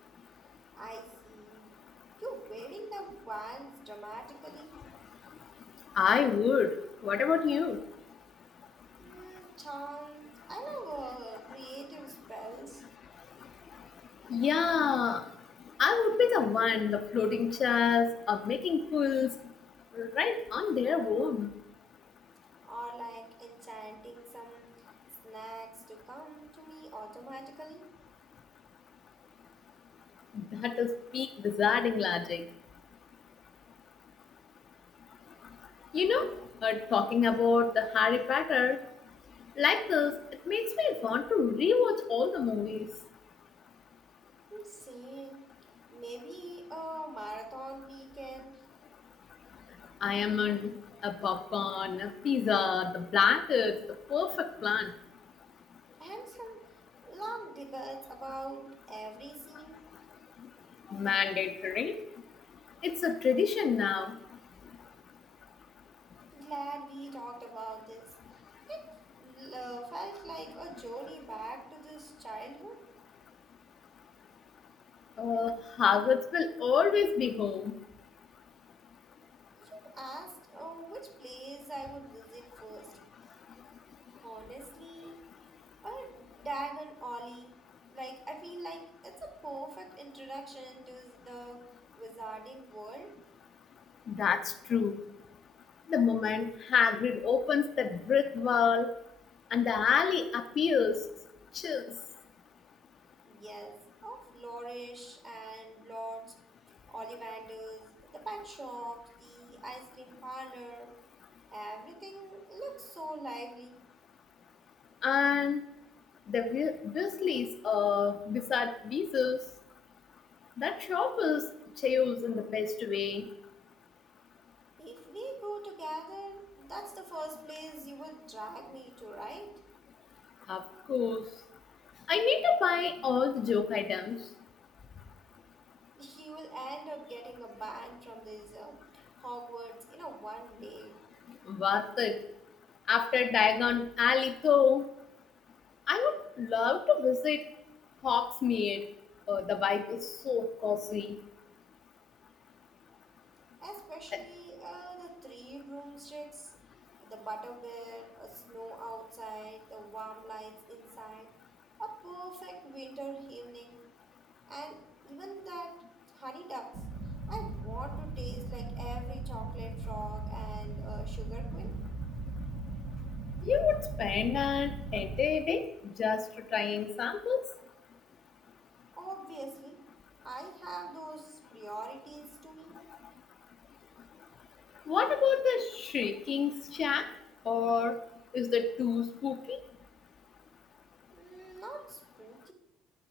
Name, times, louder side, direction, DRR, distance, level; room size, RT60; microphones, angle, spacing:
voice 1, 0.8-1.7 2.2-4.7 9.0-12.8 22.6-24.7 25.2-27.9 44.5-45.4 45.9-48.6 56.0-56.6 57.0-59.9 66.3-68.4 68.7-72.8 79.5-82.9 84.1-85.2 85.8-87.5 87.9-91.6 91.9-93.1 103.3-106.3 106.9-110.9 111.5-113.8 124.8-129.5 136.0-141.1 153.6-156.5 157.0-161.3 161.8-163.8 164.5-165.8 166.1-166.8 167.3-171.8 179.0-179.8 180.2-182.8 191.1-192.5, right 2 dB, 25° right, 4 dB, 2.4 m, -44 dB
voice 2, 5.9-6.7 7.0-7.8 14.3-15.2 15.8-19.3 19.9-21.5 30.3-32.4 35.9-36.3 36.6-38.8 39.6-40.2 40.5-42.9 50.0-50.7 51.0-53.8 54.1-54.9 60.9-62.0 62.8-64.1 75.2-77.7 94.1-95.0 95.9-98.9 99.5-101.0 101.5-101.9 115.0-115.6 116.3-119.4 120.6-121.4 121.8-123.2 130.5-130.6 130.9-131.2 132.1-134.2 141.5-142.2 142.9-144.8 145.9-147.4 148.0-148.8 149.3-151.2 154.1-154.2 173.5-175.6 176.0-176.2 176.5-177.4 184.9-187.1 187.5-188.0 188.3-189.6, left 6 dB, 45° left, 7 dB, 0.6 m, -28 dB
sound 1, 166.7-175.2, right 2 dB, 65° right, 1.9 m, -38 dB
11.0 x 5.0 x 4.5 m, 0.83 s
supercardioid pair, 85°, 0 cm